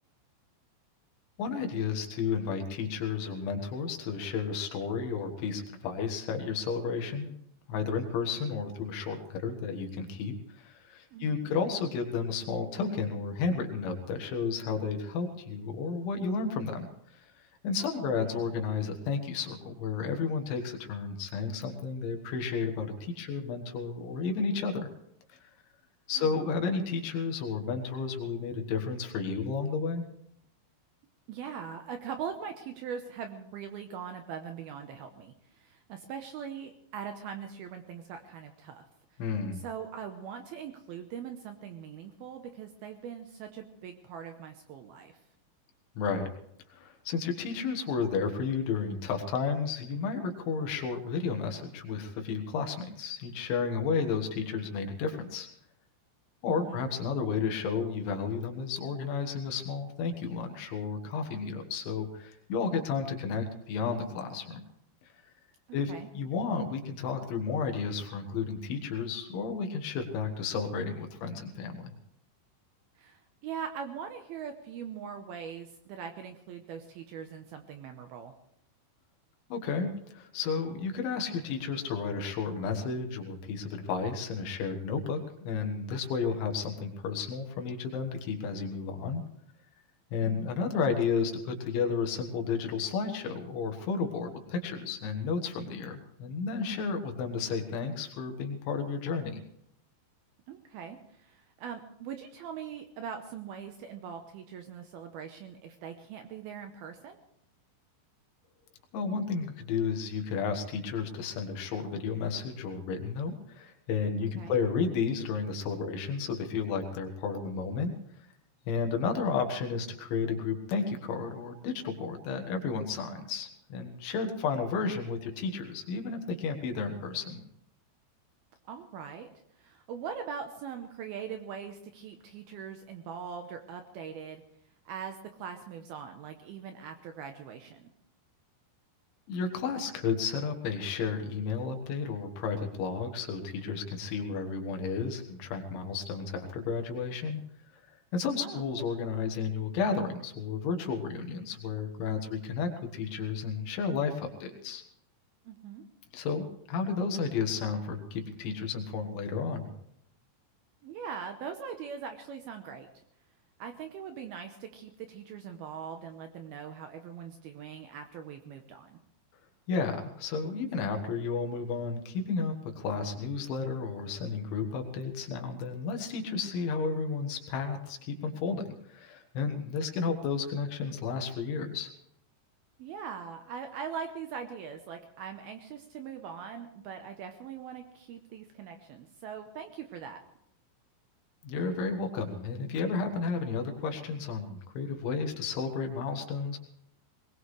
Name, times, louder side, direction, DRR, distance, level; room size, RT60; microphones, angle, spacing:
voice 1, 1.4-7.3 7.7-24.9 25.3-25.4 26.1-30.1 39.2-39.6 46.0-46.3 46.7-55.5 56.4-64.6 65.0-65.1 65.7-71.9 79.5-89.2 90.1-99.4 108.9-117.9 118.7-127.4 139.3-147.4 148.1-154.8 156.1-159.7 169.7-181.9 191.4-196.6, left 5 dB, 85° left, 4 dB, 4.0 m, -32 dB
voice 2, 11.1-11.8 17.8-18.5 26.2-26.7 31.3-38.8 39.1-39.2 39.5-45.2 56.6-56.9 65.7-66.1 73.0-78.3 90.2-90.5 100.5-107.2 114.4-114.5 119.0-119.1 128.7-134.4 134.9-137.9 148.4-148.6 148.9-149.0 155.5-155.9 160.8-162.9 163.6-169.0 182.8-190.2, right 7 dB, 75° right, 6 dB, 2.4 m, -41 dB
21.0 x 20.5 x 3.2 m, 0.73 s
omnidirectional pair, 5.2 m